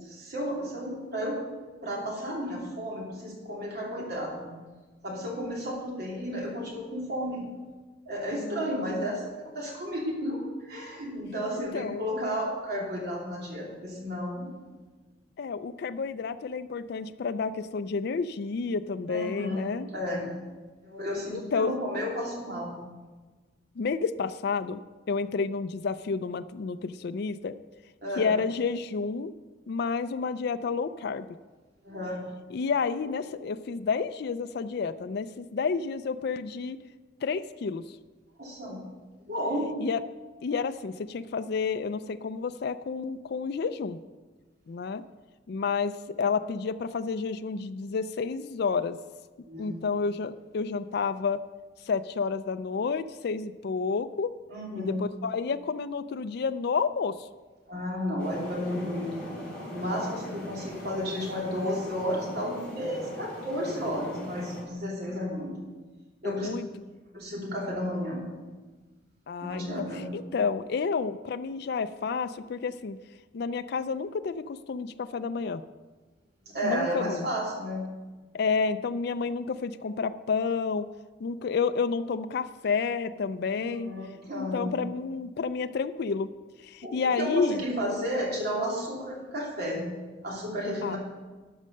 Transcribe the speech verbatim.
Se eu, se eu, para eu, para passar a minha fome, eu preciso comer carboidrato. Sabe, se eu comer só proteína, eu continuo com fome. É, é estranho, mas é assim que acontece comigo. Então, assim, eu tenho que Então, colocar carboidrato na dieta, porque senão... é, o carboidrato ele é importante para dar questão de energia também, Uhum, né? é. Eu, eu sinto que se eu não Então, comer, eu passo mal. mês passado, eu entrei num desafio de uma nutricionista que era É, jejum mais uma dieta low carb. é. E aí, nessa, eu fiz dez dias essa dieta. Nesses dez dias eu perdi três quilos. Nossa, que E, bom. é- e era assim, você tinha que fazer, eu não sei como você é com, com o jejum, né? Mas ela pedia para fazer jejum de dezesseis horas. Então eu, ja- eu jantava sete horas da noite, seis e pouco, e depois só Uhum. ia comer no outro dia no almoço. Ah, não, vai para mim. O máximo que eu consigo fazer de jejum é doze horas, talvez quatorze horas, mas dezesseis é muito. Eu preciso, Muito. eu preciso do café da manhã. Não Ah, então. adianta. Então, eu, para mim já é fácil, porque assim, na minha casa nunca teve costume de café da manhã. É, aí é Nunca. mais fácil, né? É, então minha mãe nunca foi de comprar pão, nunca, eu, eu não tomo café também. Uhum. Então, para Ah, mim, para mim é tranquilo. E o que eu consegui aí, fazer é tirar o açúcar do café, açúcar ah, refinado.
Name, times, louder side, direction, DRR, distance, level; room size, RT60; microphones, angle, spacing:
voice 1, 0.0-1.4 1.8-4.5 5.0-7.5 8.1-14.6 19.1-19.7 19.9-20.3 20.8-22.8 28.0-28.3 31.8-32.3 38.4-38.8 39.2-39.8 49.5-49.8 54.5-55.0 57.7-59.3 59.7-65.6 66.2-66.5 67.1-68.3 69.4-70.1 76.5-77.9 83.5-84.7 86.8-89.9 90.2-91.0, equal, 55° right, -2 dB, 2.9 m, -32 dB
voice 2, 8.4-8.7 11.7-12.0 15.4-19.9 21.3-21.7 23.8-24.8 25.1-27.6 28.2-29.3 29.7-31.3 32.5-36.8 37.2-37.8 39.8-40.0 40.4-44.0 44.7-45.0 45.5-49.0 49.6-51.4 51.9-54.3 54.8-57.2 66.2-66.7 69.3-69.7 70.1-73.0 73.3-75.6 76.6-77.3 78.3-80.9 81.2-83.9 84.3-86.3 86.6-87.6 90.8-91.0, left 5 dB, 60° left, 11 dB, 0.4 m, -30 dB
sound 1, 58.2-64.6, left 1 dB, 5° left, 3.1 m, -40 dB
12.5 x 5.5 x 6.4 m, 1.3 s
head